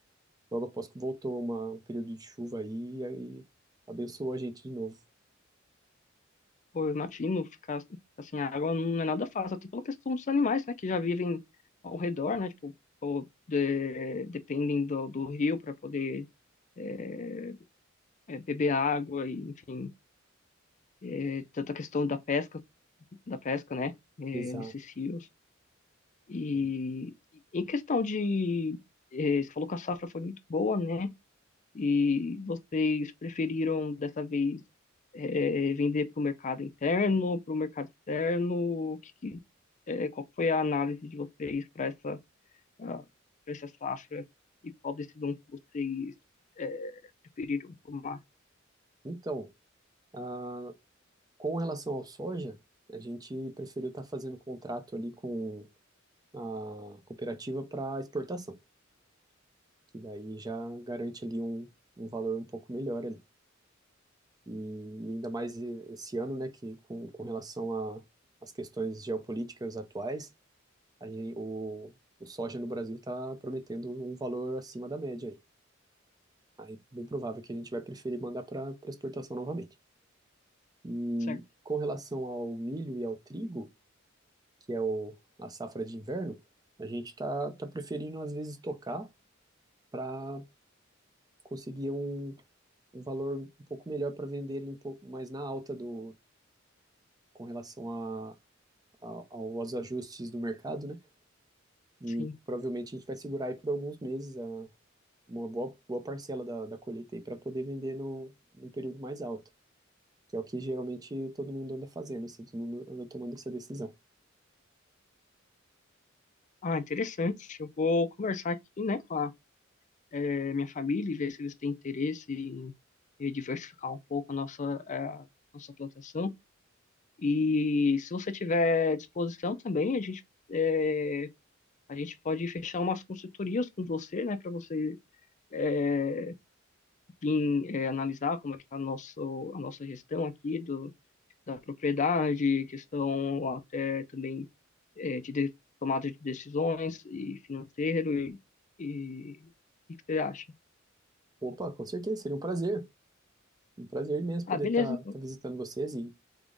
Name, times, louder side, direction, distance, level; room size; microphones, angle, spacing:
voice 1, 0.5-3.4 3.9-5.0 24.3-24.7 49.0-49.5 50.1-50.7 51.4-52.6 52.9-55.7 56.3-58.6 59.9-61.7 62.0-63.2 64.5-68.0 68.4-70.3 71.0-71.9 72.2-75.4 76.6-79.7 80.8-83.7 84.7-86.4 86.8-89.1 89.9-90.4 91.5-92.4 92.9-96.1 97.3-98.3 99.0-101.0 102.0-104.7 105.3-109.4 110.3-113.9 151.4-152.9 153.8-156.1, right 2 dB, 20° right, 0.5 m, -36 dB
voice 2, 6.7-7.8 8.2-11.4 11.8-12.7 13.0-16.3 16.8-17.6 18.3-19.9 21.0-22.6 23.3-23.9 24.2-24.6 25.0-25.3 26.3-27.1 27.5-28.8 29.1-31.1 31.7-34.6 35.1-39.4 39.9-42.2 42.8-43.0 43.5-44.2 44.6-45.3 45.7-46.1 46.6-47.0 47.4-48.2 81.3-81.4 102.2-102.3 116.6-119.3 120.1-122.7 123.2-125.3 125.5-126.3 127.2-130.2 130.5-131.3 131.9-135.0 135.5-136.3 137.2-140.9 141.5-144.5 145.0-145.5 145.8-148.4 148.8-149.5 150.1-150.4 154.5-155.0, left 4 dB, 40° left, 0.4 m, -31 dB
3.6 x 3.5 x 3.7 m
head